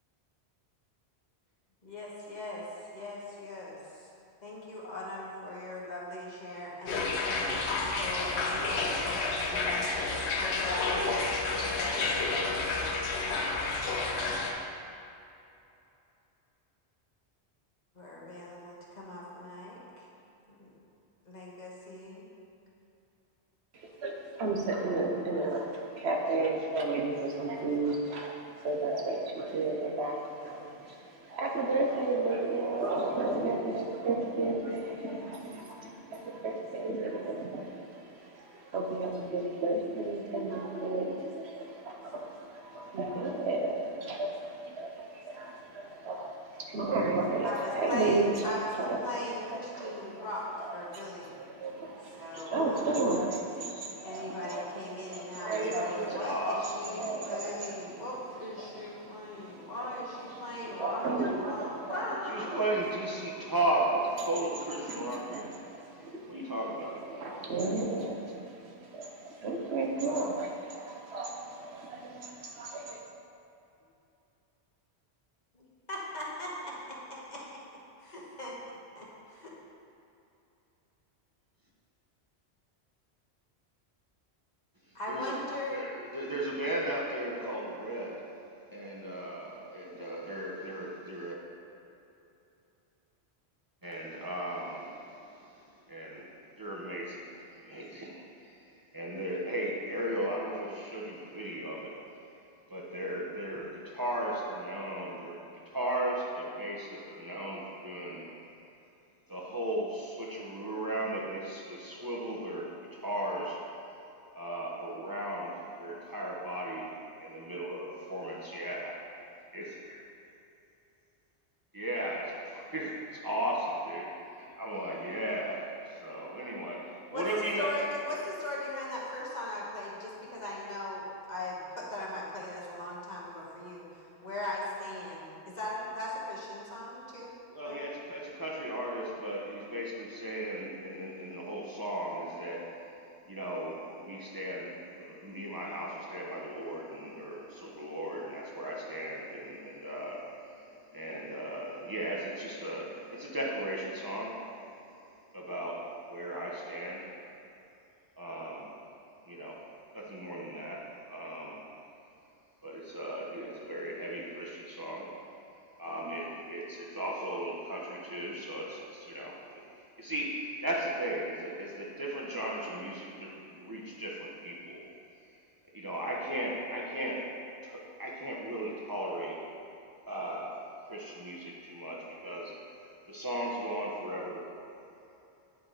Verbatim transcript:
Yes, yes, yes, yes. Thank you, Autumn, for your lovely share. And we're available to come off mic. Legacy. I'm sitting in a cafe waiting for some food, so that's what you do in the back. Happy birthday, baby. Hope you have a good birthday and holidays. Come on, everybody. I was playing Christian rock for Billy. So, oh, cool. Anybody came in and out, so what is she playing? What is she playing? Why is she playing rock? She's playing D C Talk, total Christian rock. What are you talking about? Okay, cool. I wonder. There's a band out there called Red, and uh, and uh, they're they're they're and um and they're amazing, amazing. And they're hey Ariel, I don't know if I showed you the video of it, but their their guitarists are known. Their guitarists and bassists are known for doing the whole switcheroo around that they, they swivel their guitars uh, around their entire body in the middle of a performance. Yeah, it's yeah, it's, it's awesome, dude. I'm like, yeah. So anyway, what's the story? You... What's the story behind that first song I played? Just because I know I put that on my playlist a long time ago for you. Where I Stand. Is that that's a Christian song too? Well, yeah, it's, it's a country artist, but he's basically saying in, in, in the whole song is that you know we stand, me and my house will stand by the Lord, and or serve the Lord, and that's where I stand, and. and uh, And uh, yeah, it's just a it's a declaration song about where I stand. Um, you know, nothing more than that. Um, but it's a it's a very heavy Christian song. Um, it, it's it's also a little country too. So it's, it's you know, you see that's the thing is that, is that different genres of music reach different people. You know, I can't I can't I can't really tolerate. Uh, Christian music too much because the songs go on forever.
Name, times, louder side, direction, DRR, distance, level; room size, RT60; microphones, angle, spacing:
voice 1, 1.8-2.6 2.9-4.1 4.4-11.0 17.9-20.1 20.6-20.7 21.3-22.3 47.4-48.7 49.0-50.4 50.7-51.4 52.2-53.0 53.3-53.4 54.0-62.6 75.5-77.6 78.0-78.5 78.9-79.5 84.9-85.8 127.1-137.3 137.6-137.8, left 1 dB, 40° left, -5 dB, 1.3 m, -39 dB
sound 1, 6.9-14.5, left 3 dB, 75° left, 1.0 m, -30 dB
voice 2, 23.7-48.5 48.8-49.0 49.5-50.3 50.6-51.0 51.4-54.7 55.0-56.3 57.0-58.0 58.6-59.9 60.5-62.0 64.9-66.5 67.1-73.0, right 2 dB, 70° right, 0 dB, 1.1 m, -33 dB
voice 3, 55.5-57.2 62.3-64.0 64.3-65.6 66.1-67.1 67.4-67.5 85.1-85.4 85.7-88.2 88.7-91.4 93.8-95.4 95.9-96.3 96.6-102.0 102.7-105.4 105.7-108.3 109.3-113.6 114.3-116.9 117.2-119.0 119.5-119.7 121.7-122.4 122.7-124.1 124.6-127.7 137.5-142.7 143.3-150.6 150.9-154.4 155.3-157.1 158.2-158.7 159.2-159.6 159.9-161.6 162.6-165.1 165.8-169.6 170.0-174.9 175.7-177.3 177.6-179.4 180.1-180.5 180.8-182.6 183.1-184.5, right 1 dB, 20° right, -4 dB, 0.8 m, -36 dB
9.4 x 4.7 x 3.9 m, 2.8 s
omnidirectional pair, 1.1 m